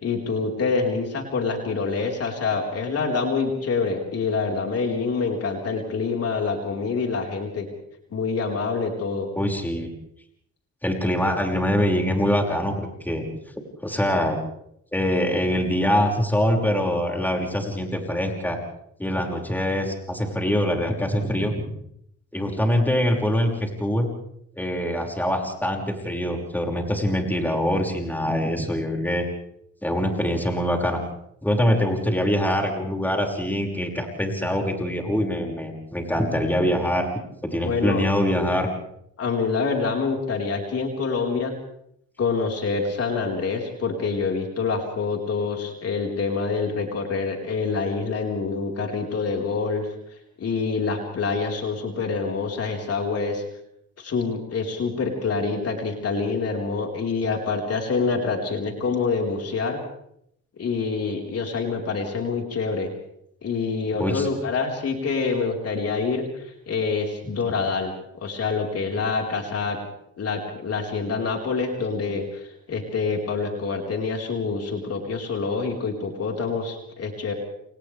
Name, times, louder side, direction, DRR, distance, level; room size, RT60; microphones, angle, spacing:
voice 1, 0.0-7.7 8.1-9.3 37.6-38.0 39.2-41.5 42.2-49.9 50.4-53.4 54.0-59.8 60.6-62.9 63.4-69.8 70.2-77.3, left 4 dB, 55° left, 1 dB, 4.6 m, -26 dB
voice 2, 9.4-9.9 10.8-13.3 13.8-14.4 14.9-18.6 19.0-21.5 22.3-24.1 24.6-29.2 29.8-31.0 31.4-37.1 37.4-38.7 64.0-64.3, equal, 5° left, 1 dB, 5.8 m, -24 dB
29.5 x 28.5 x 3.5 m, 0.73 s
cardioid pair, 90°, 30 cm